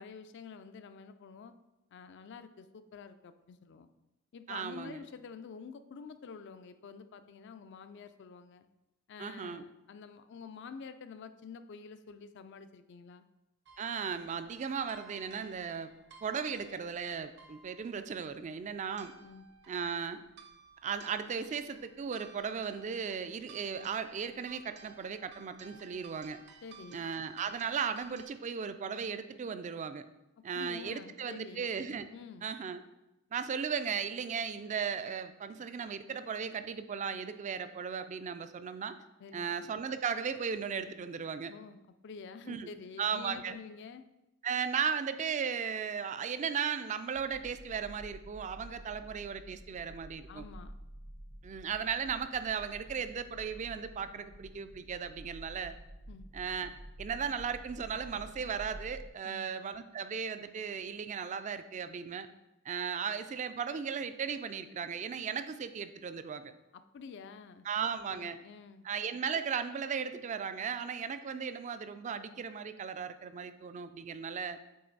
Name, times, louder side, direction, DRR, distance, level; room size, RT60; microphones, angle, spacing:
voice 1, 0.0-1.5 1.9-3.9 4.3-8.7 9.1-13.3 19.2-19.5 26.6-27.0 30.5-31.7 32.1-32.5 39.2-39.6 41.5-44.0 50.3-50.7 56.1-56.3 59.2-59.5 66.7-68.9, left 5 dB, 55° left, 11 dB, 0.4 m, -48 dB
voice 2, 4.5-5.0 9.2-9.6 13.8-15.9 16.2-19.1 19.7-20.2 20.8-26.4 26.9-30.1 30.4-32.1 32.4-32.8 33.3-39.0 39.3-41.5 42.5-42.7 43.0-43.6 44.4-50.5 51.4-55.8 56.3-56.7 57.0-62.3 62.6-66.5 67.7-68.4 68.8-74.6, right 6 dB, 35° right, 11 dB, 0.3 m, -36 dB
sound 1, 13.7-28.3, right 4 dB, 55° right, 0.7 m, -57 dB
sound 2, 47.1-59.1, right 1 dB, 80° right, 1.1 m, -50 dB
7.7 x 3.1 x 3.9 m, 0.96 s
head